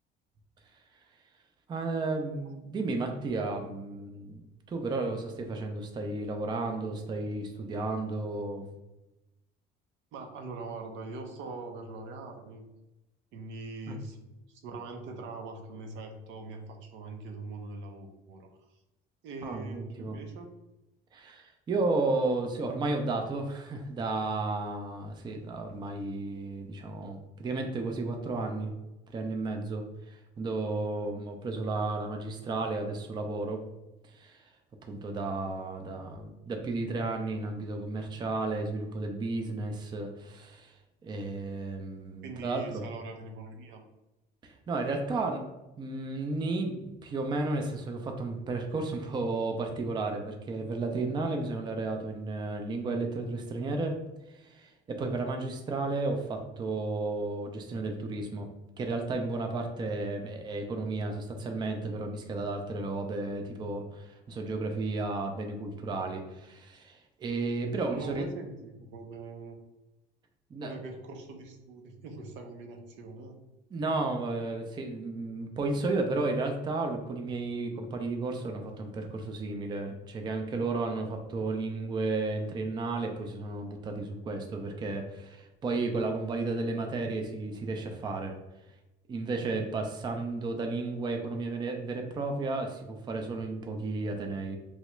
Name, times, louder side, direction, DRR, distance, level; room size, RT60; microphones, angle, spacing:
voice 1, 1.7-8.6 13.9-14.0 19.4-20.2 21.1-28.7 29.1-33.6 34.1-34.5 34.9-40.8 41.0-42.9 44.4-45.4 45.8-54.0 54.3-58.5 58.8-68.2 70.5-70.7 73.7-88.4 89.1-94.6, right 3 dB, 25° right, 4 dB, 0.4 m, -33 dB
voice 2, 10.1-12.7 13.3-18.5 19.2-20.5 42.2-43.8 67.7-69.5 70.6-73.4, right 3 dB, 75° right, 3 dB, 0.6 m, -42 dB
3.0 x 2.3 x 3.0 m, 0.97 s
cardioid pair, 125°, 20 cm